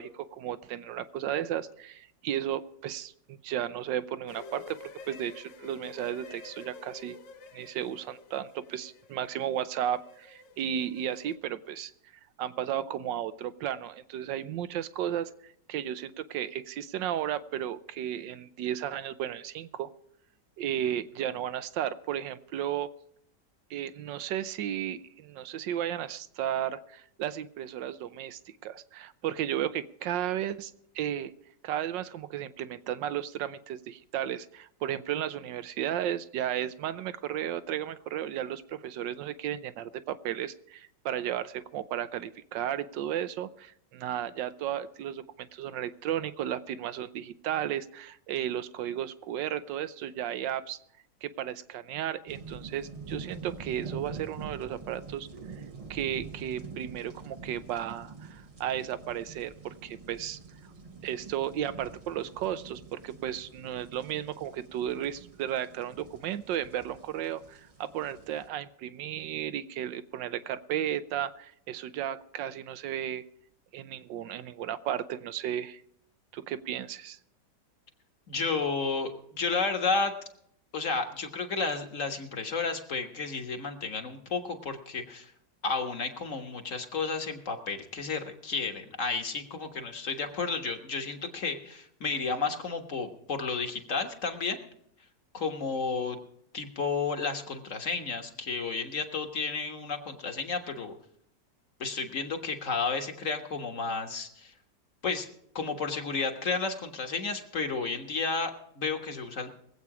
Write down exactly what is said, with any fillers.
lógico como tener una cosa de esas, y eso pues ya no se ve por ninguna parte, porque pues de hecho los mensajes de texto ya casi ni se usan tanto, pues máximo WhatsApp y, y así, pero pues han pasado como a otro plano. Entonces hay muchas cosas que yo siento que existen ahora, pero que en diez años, bueno, en cinco, eh, ya no van a estar. Por ejemplo, eh, no sé si, no sé si vayan a estar las impresoras domésticas, porque yo veo que cada vez, eh, cada vez más como que se implementan más los trámites digitales. Por ejemplo, en las universidades ya es mándame correo, tráigame correo, ya los profesores no se quieren llenar de papeles para llevarse como para calificar y todo eso. Nada, ya todos los documentos son electrónicos, las firmas son digitales, eh, los códigos cu erre, todo esto, ya hay apps que para escanear. Entonces yo siento que eso va a ser uno de los aparatos que, que primero como que va a desaparecer, porque pues esto, y aparte por los costos, porque pues no es lo mismo como que tú de redactar un documento y enviarlo a un correo a ponerte a imprimir y que ponerle carpeta. Eso ya casi no se ve en ningún, en ninguna parte. No sé tú qué pienses. Yo, yo la verdad, o sea, yo creo que las, las impresoras pueden que sí se mantengan un poco, porque aún hay como muchas cosas en papel que se requieren. Ahí sí como que no estoy de acuerdo. Yo, yo siento que me iría más como por, por lo digital también, como tipo las contraseñas, que hoy en día todo tiene una contraseña, pero estoy viendo que cada vez se crean como más, pues como por seguridad crean las contraseñas, pero hoy en día veo que se usan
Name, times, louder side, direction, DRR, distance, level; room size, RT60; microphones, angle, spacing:
voice 1, 0.0-4.8 5.1-7.2 7.5-11.9 12.4-19.9 20.6-22.9 23.7-31.3 31.6-50.8 51.2-55.3 55.9-60.4 61.0-73.2 73.7-75.8 76.3-77.2, right 10 dB, 85° right, 14 dB, 1.4 m, -34 dB
sound 1, 4.3-11.4, left 4 dB, 85° left, 1.8 m, -49 dB
sound 2, 52.3-68.5, right 4 dB, 40° right, 0.5 m, -46 dB
voice 2, 78.3-80.1 80.7-85.3 85.6-94.6 95.3-96.2 96.5-100.9 101.8-104.5 105.0-105.3 105.5-109.5, left 4 dB, 45° left, 5 dB, 1.7 m, -32 dB
21.5 x 8.4 x 4.9 m, 0.71 s
omnidirectional pair, 1.9 m